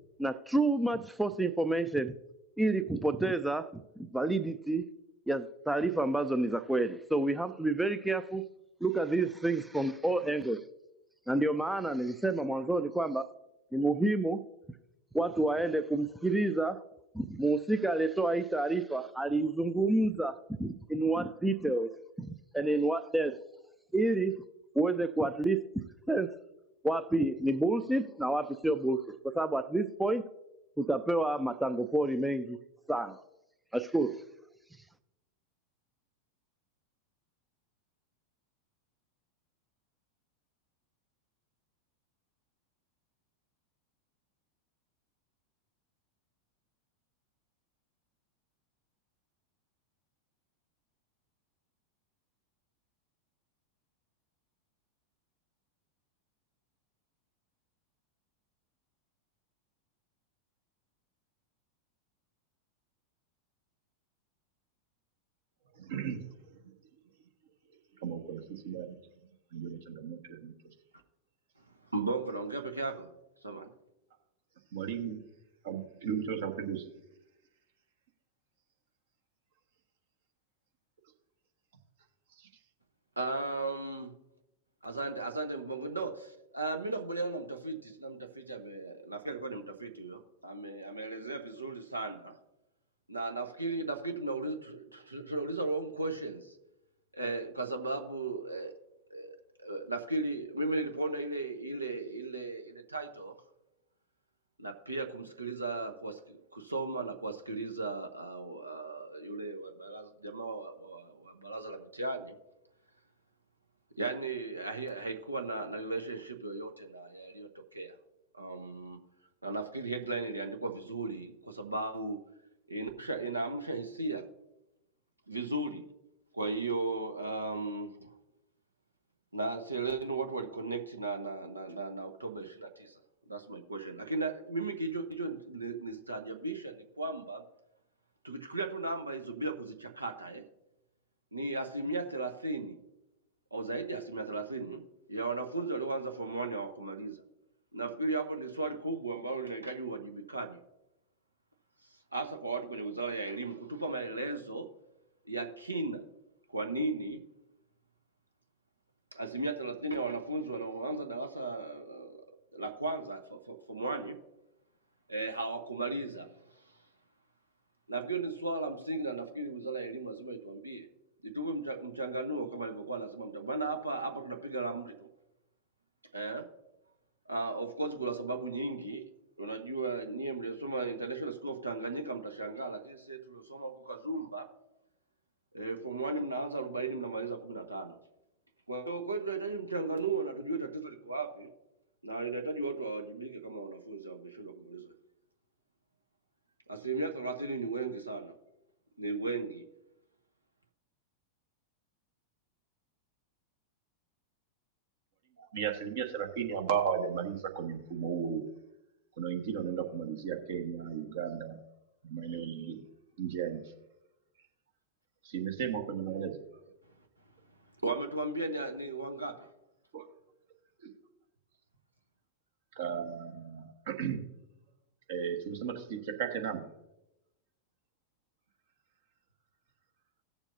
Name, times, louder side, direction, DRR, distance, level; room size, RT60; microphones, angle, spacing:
voice 1, 0.2-2.1 2.6-4.8 5.3-8.4 8.8-10.6 11.3-13.3 13.7-14.4 15.1-16.8 17.1-21.9 22.2-23.4 23.9-24.4 24.7-26.4 26.8-29.0 29.3-30.2 30.8-32.6 32.9-33.2 33.7-34.2, right 2 dB, 5° right, 10 dB, 0.4 m, -29 dB
voice 2, 65.7-66.7 68.0-69.0 69.5-70.5 74.7-75.2 75.6-76.8 82.4-82.5 205.4-208.5 209.2-211.6 212.0-212.8 213.2-213.6 215.2-216.4 219.9-220.1 222.7-224.2 225.1-226.6, right 8 dB, 55° right, 4 dB, 1.3 m, -35 dB
voice 3, 71.9-73.1 73.4-73.7 83.2-84.1 84.8-92.4 93.1-96.5 97.1-98.7 99.1-103.3 104.6-112.4 114.0-118.0 118.3-119.0 119.4-122.2 122.7-124.2 125.3-125.9 126.3-128.1 129.3-133.0 133.3-137.4 138.2-140.4 141.3-142.8 143.5-144.8 145.1-147.2 147.7-150.6 152.1-154.7 155.2-156.0 156.5-157.2 159.1-162.2 162.5-164.2 165.1-166.3 167.9-170.9 171.2-175.1 176.1-176.5 177.3-179.0 179.4-184.5 185.5-188.0 188.7-191.5 192.0-194.9 196.7-198.3 199.0-199.6 217.8-219.5, right 3 dB, 80° right, 5 dB, 1.0 m, -36 dB
18.0 x 7.1 x 2.7 m, 0.91 s
figure-of-eight pair, 90°, 0 cm